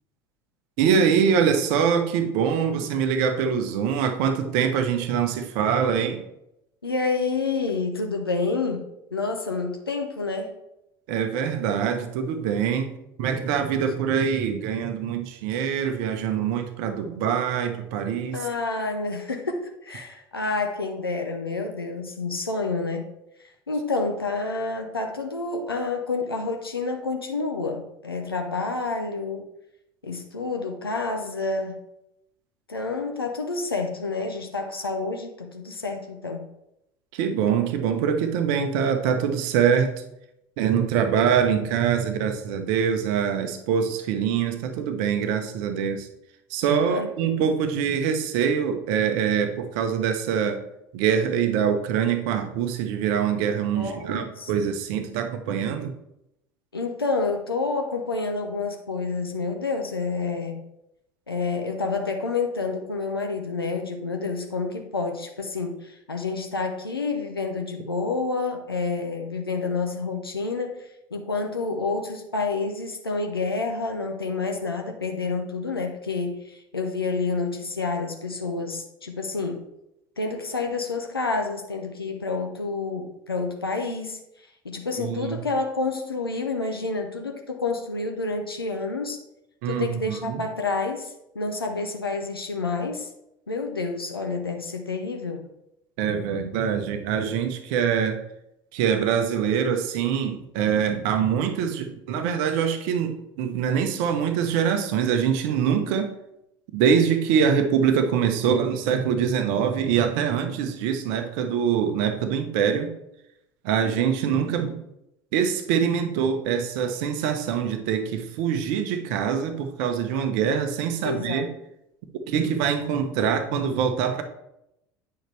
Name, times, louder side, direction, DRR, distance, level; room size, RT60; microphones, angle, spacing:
voice 1, 0.8-6.2 11.1-12.9 13.2-18.5 37.1-39.9 40.6-46.1 46.5-50.6 50.9-55.9 85.0-85.3 89.6-90.4 96.0-98.2 98.7-106.1 106.7-112.9 113.6-114.8 115.3-121.5 122.3-124.2, right 7 dB, 60° right, 7 dB, 0.9 m, -24 dB
voice 2, 6.8-10.5 18.3-23.1 23.4-29.4 30.0-31.8 32.7-36.5 46.8-47.3 53.7-54.5 56.7-60.6 61.3-79.6 80.2-84.2 84.6-89.2 89.6-93.1 93.5-95.4 110.4-110.5 121.0-121.5, left 3 dB, 90° left, 4 dB, 0.6 m, -29 dB
9.1 x 5.7 x 3.3 m, 0.82 s
figure-of-eight pair, 70°, 12 cm